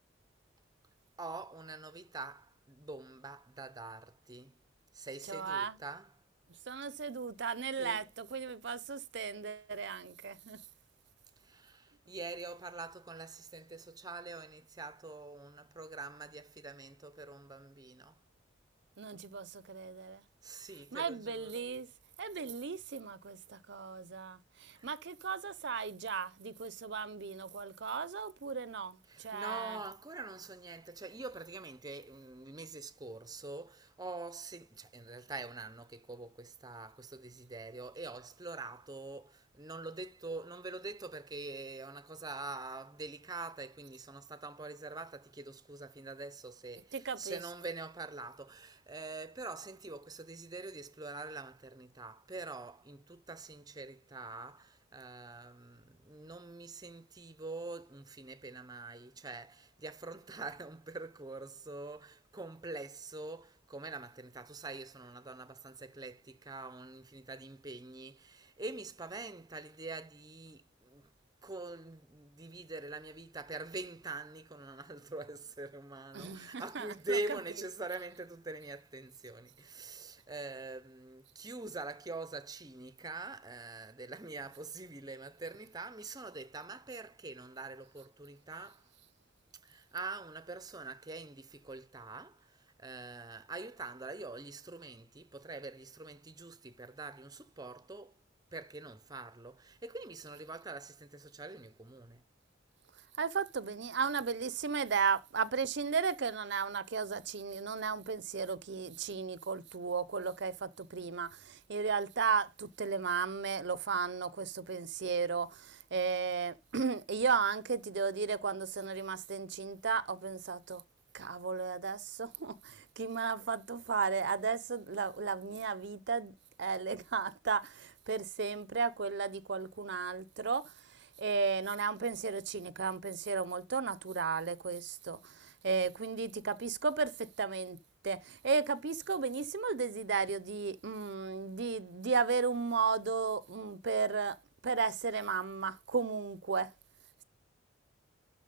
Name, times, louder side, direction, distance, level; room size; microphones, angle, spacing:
voice 1, 1.2-4.6 4.9-6.1 7.8-8.0 11.4-18.2 20.4-21.7 24.7-24.9 29.1-71.1 71.4-88.9 89.6-98.1 98.5-102.2, right 3 dB, 20° right, 0.7 m, -45 dB
voice 2, 5.3-5.8 6.7-10.6 19.0-20.2 20.9-21.9 22.2-29.8 46.9-47.4 76.1-77.2 103.2-120.8 121.1-126.3 126.6-137.8 138.0-146.7, right 5 dB, 60° right, 0.6 m, -34 dB
12.0 x 4.4 x 5.2 m
head